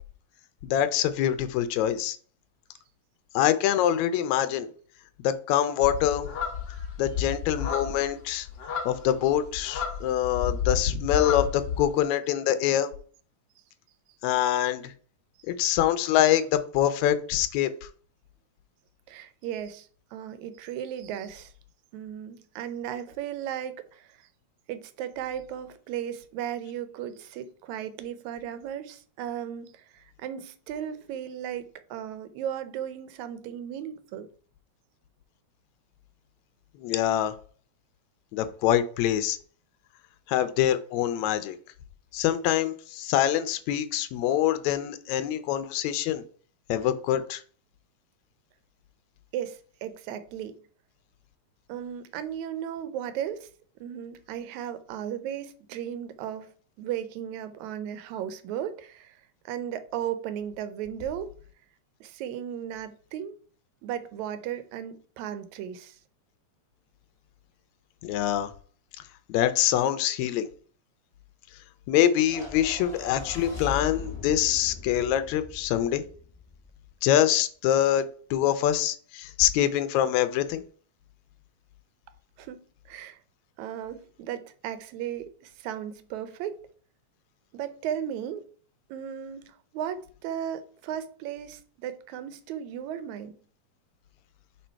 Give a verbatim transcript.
That's a beautiful choice. I can already imagine the calm water, the gentle movement of the boat, uh, the smell of the coconut in the air, and it sounds like the perfect escape. Yes, uh, it really does. Mm, and I feel like it's the type of place where you could sit quietly for hours um, and still feel like uh, you are doing something meaningful. Yeah, the quiet place have their own magic. Sometimes silence speaks more than any conversation ever could. Yes, exactly. Um, and you know what else? Mhm, I have always dreamed of waking up on a houseboat and opening the window, seeing nothing but water and palm trees. Yeah, that sounds healing. Maybe we should actually plan this Kerala trip someday. Just the two of us escaping from everything. Uh, that actually sounds perfect. But tell me, mm, what's the first place that comes to your mind?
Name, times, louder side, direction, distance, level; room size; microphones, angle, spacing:
voice 1, 0.6-2.2 3.4-4.7 5.2-6.3 7.0-8.5 8.9-12.9 14.2-14.9 15.6-17.7 36.8-37.3 38.3-39.4 40.3-41.6 42.1-46.2 46.7-47.4 68.0-68.5 69.3-70.5 71.9-76.0 77.0-78.1 78.3-80.6, left 11 dB, 80° left, 1.9 m, -25 dB
sound 1, 5.8-11.9, left 6 dB, 50° left, 1.6 m, -31 dB
voice 2, 19.1-21.5 21.9-24.3 24.7-34.3 49.3-50.6 51.7-53.5 53.8-56.5 56.8-59.2 59.5-61.3 62.0-63.3 63.8-66.0 82.4-82.6 82.9-83.2 83.6-86.6 87.5-88.4 88.9-93.4, right 10 dB, 75° right, 2.0 m, -36 dB
sound 2, 72.3-76.7, left 5 dB, 20° left, 1.0 m, -40 dB
5.2 x 4.5 x 4.4 m
omnidirectional pair, 3.4 m